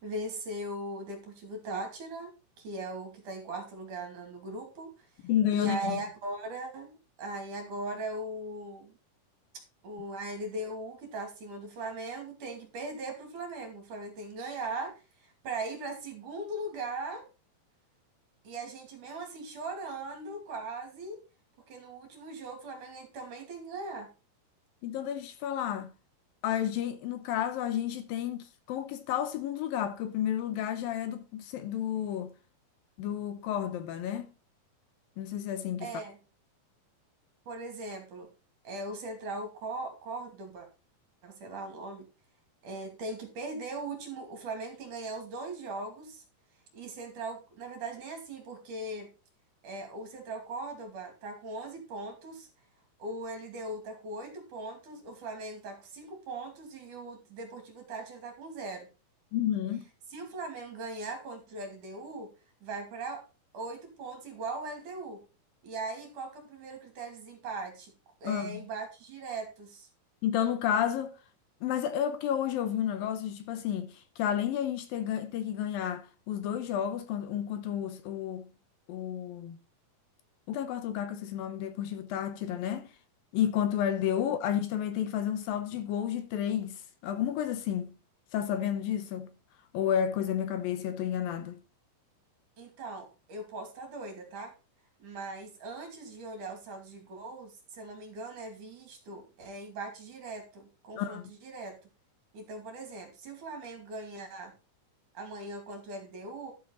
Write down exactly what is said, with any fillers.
venceu o Deportivo Táchira, que é o que está em quarto lugar no, no grupo. Ele ganhou E do aí quem? agora, aí agora o, o, a L D U, que está acima do Flamengo, tem que perder para o Flamengo. O Flamengo tem que ganhar para ir para segundo lugar. E a gente, mesmo assim, chorando quase, porque no último jogo o Flamengo também tem que ganhar. Então, deixa eu te falar. A gente, no caso, a gente tem que conquistar o segundo lugar, porque o primeiro lugar já é do, do, do Córdoba, né? Não sei se é assim que fala. É, por exemplo, é, o Central Có- Córdoba, sei lá o nome, é, tem que perder o último. O Flamengo tem que ganhar os dois jogos. E Central, na verdade, nem assim, porque é, o Central Córdoba tá com onze pontos, o L D U tá com oito pontos, o Flamengo tá com cinco pontos e o Deportivo Táchira tá com zero. Uhum. Se o Flamengo ganhar contra o L D U, vai para oito pontos, igual o L D U. E aí, qual que é o primeiro critério de desempate? É Ah, embates diretos. então, no caso. Mas é porque hoje eu vi um negócio de tipo assim, que além de a gente ter, gan- ter que ganhar os dois jogos, con- um contra os- o, o, o que tá em quarto lugar, que eu sei se o nome, Deportivo Tátira, né? E contra o L D U, a gente também tem que fazer um saldo de gols de três. Alguma coisa assim. Você tá sabendo disso? Ou é coisa da minha cabeça e eu tô enganada? Então, eu posso estar doida, tá? Mas antes de olhar o saldo de gols, se eu não me engano, é visto é, embate direto, confronto Ah, direto. Então, por exemplo, se o Flamengo ganhar amanhã contra o L D U,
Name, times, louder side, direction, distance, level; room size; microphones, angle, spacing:
voice 1, 0.0-5.1 5.5-8.9 9.8-17.3 18.4-21.2 21.7-24.1 35.8-36.2 37.5-38.3 38.6-40.7 41.2-42.1 42.6-46.2 46.7-49.1 49.6-52.5 53.0-58.9 60.1-62.3 62.6-63.2 63.5-65.2 65.6-67.9 68.2-69.9 84.2-84.4 92.6-94.5 95.0-101.8 102.3-104.5 105.1-106.5, right 2 dB, 55° right, 3.9 m, -39 dB
voice 2, 5.2-6.0 24.8-25.9 26.4-32.3 33.0-34.3 35.2-35.9 59.3-59.8 68.2-68.6 70.2-71.2 71.6-78.5 78.9-79.6 80.5-82.9 83.3-87.9 88.3-89.3 89.7-91.6 101.0-101.3, left 10 dB, 75° left, 2.5 m, -31 dB
12.0 x 7.1 x 3.9 m
omnidirectional pair, 4.4 m